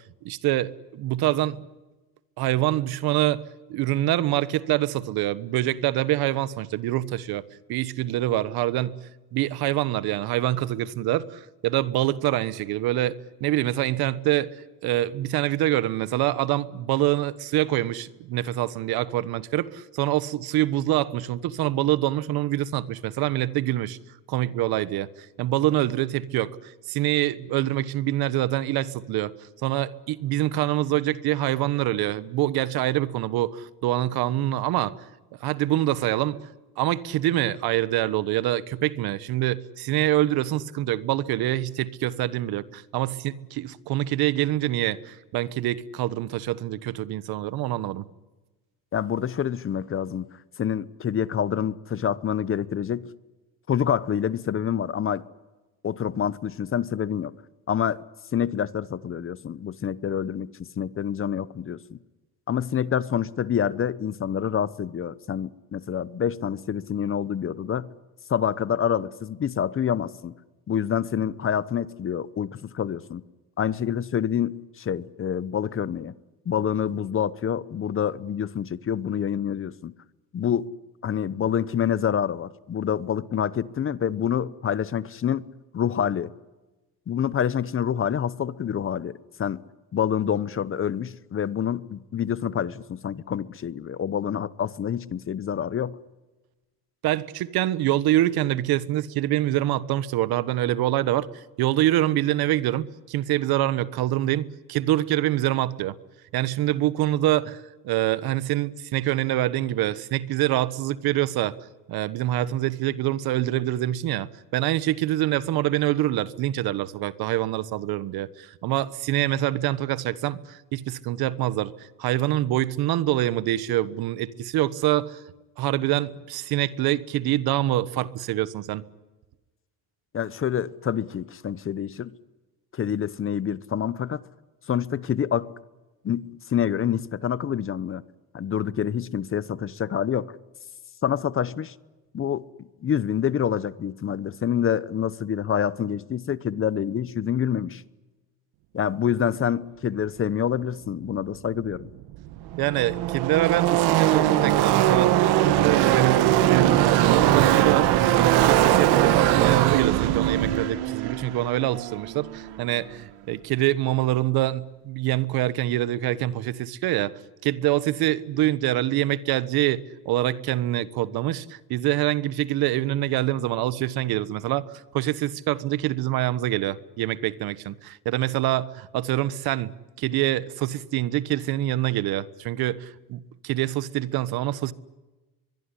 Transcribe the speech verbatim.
İşte bu tarzdan hayvan düşmanı ürünler marketlerde satılıyor. Böcekler de bir hayvan sonuçta. Bir ruh taşıyor. Bir içgüdüleri var. Harbiden bir hayvanlar yani. Hayvan kategorisindeler. Ya da balıklar aynı şekilde. Böyle ne bileyim mesela internette e, bir tane video gördüm mesela. Adam balığını suya koymuş nefes alsın diye akvaryumdan çıkarıp. Sonra o su- suyu buzluğa atmış unutup. Sonra balığı donmuş onun videosunu atmış mesela. Millet de gülmüş. Komik bir olay diye. Yani balığını öldürüyor tepki yok. Sineği öldürmek için binlerce zaten ilaç satılıyor. Sonra i- bizim karnımız doyacak diye hayvanlar ölüyor. Bu gerçi ayrı bir konu. Bu doğanın kanunu ama hadi bunu da sayalım. Ama kedi mi ayrı değerli oluyor ya da köpek mi? Şimdi sineği öldürüyorsun sıkıntı yok. Balık ölüyor hiç tepki gösterdiğim bile yok. Ama si- ki- konu kediye gelince niye ben kediye kaldırım taşı atınca kötü bir insan oluyorum onu anlamadım. Yani burada şöyle düşünmek lazım. Senin kediye kaldırım taşı atmanı gerektirecek çocuk aklıyla bir sebebin var ama oturup mantıklı düşünürsen bir sebebin yok. Ama sinek ilaçları satılıyor diyorsun. Bu sinekleri öldürmek için sineklerin canı yok mu diyorsun. Ama sinekler sonuçta bir yerde insanları rahatsız ediyor. Sen mesela beş tane sivrisineğin olduğu bir odada sabaha kadar aralıksız bir saat uyuyamazsın. Bu yüzden senin hayatını etkiliyor. Uykusuz kalıyorsun. Aynı şekilde söylediğin şey e, balık örneği. Balığını buzluğa atıyor. Burada videosunu çekiyor. Bunu yayınlıyor diyorsun. Bu hani balığın kime ne zararı var? Burada balık bunu hak etti mi? Ve bunu paylaşan kişinin ruh hali. Bunu paylaşan kişinin ruh hali hastalıklı bir ruh hali. Sen balığın donmuş orada ölmüş ve bunun videosunu paylaşıyorsun sanki komik bir şey gibi. O balığın a- aslında hiç kimseye bir zararı yok. Ben küçükken yolda yürürken de bir keresinde kedi benim üzerime atlamıştı bu arada. Harbiden öyle bir olay da var. Yolda yürüyorum bildiğin eve gidiyorum. Kimseye bir zararım yok. Kaldırımdayım. Kedi durduk yere benim üzerime atlıyor. Yani şimdi bu konuda e, hani senin sinek örneğine verdiğin gibi sinek bize rahatsızlık veriyorsa e, bizim hayatımızı etkileyecek bir durumsa öldürebiliriz demiştin ya. Ben aynı şeyi kedi üzerinde yapsam orada beni öldürürler. Linç ederler sokakta hayvanlara saldırıyorum diye. Ama sineğe mesela bir tane tokat çaksam hiçbir sıkıntı yapmazlar. Hayvanın boyutundan dolayı mı değişiyor bunun etkisi yoksa harbiden sinekle kediyi daha mı farklı seviyorsun sen? Yani şöyle tabii ki kişiden kişiye değişir. Kediyle sineği bir tutamam fakat sonuçta kedi ak ni- sineğe göre nispeten akıllı bir canlı. Yani durduk yere hiç kimseye sataşacak hali yok. Sana sataşmış bu yüz binde bir olacak bir ihtimaldir. Senin de nasıl bir hayatın geçtiyse kedilerle ilgili hiç yüzün gülmemiş. Yani bu yüzden sen kedileri sevmiyor olabilirsin. Buna da saygı duyuyorum. Yani kedilere ben ısınca çok tek mesela geliyor sürekli ona yemek verecek gibi çünkü ona öyle alıştırmışlar. Hani e, kedi mamalarında yem koyarken yere dökerken poşet sesi çıkıyor ya. Kedi de o sesi duyunca herhalde yemek geleceği olarak kendini kodlamış. Biz de herhangi bir şekilde evin önüne geldiğimiz zaman alışverişten geliyoruz mesela. Poşet sesi çıkartınca kedi bizim ayağımıza geliyor yemek beklemek için. Ya da mesela atıyorum sen kediye sosis deyince kedi senin yanına geliyor. Çünkü kediye sosis dedikten sonra ona sosis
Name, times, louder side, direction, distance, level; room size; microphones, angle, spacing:
voice 1, 0.2-1.6 2.4-3.4 3.7-7.4 7.7-9.0 9.3-14.5 14.8-24.0 24.3-25.1 25.4-29.3 29.6-34.9 35.4-36.5 36.8-48.0 97.0-105.9 106.3-111.5 111.9-121.7 122.0-125.2 125.6-128.8 152.6-155.1 155.6-167.1 167.4-184.7, right 14 dB, 70° right, 1.3 m, -25 dB
voice 2, 48.9-50.3 50.6-53.1 53.7-55.2 55.8-57.3 57.7-58.0 58.3-62.0 62.5-67.9 68.3-70.3 70.7-73.2 73.6-76.1 76.5-79.9 80.3-80.7 81.0-85.5 85.7-86.3 87.1-89.6 89.9-96.0 130.1-132.1 132.7-134.2 134.7-135.5 136.0-138.0 138.3-140.3 141.0-141.7 142.1-147.8 148.7-151.9, left 8 dB, 35° left, 0.9 m, -27 dB
Car passing by / Race car auto racing, 151.8-151.9 152.0-162.6, right 13 dB, 90° right, 1.8 m, -20 dB
23.0 x 22.0 x 9.9 m
cardioid pair, 135°, 38 cm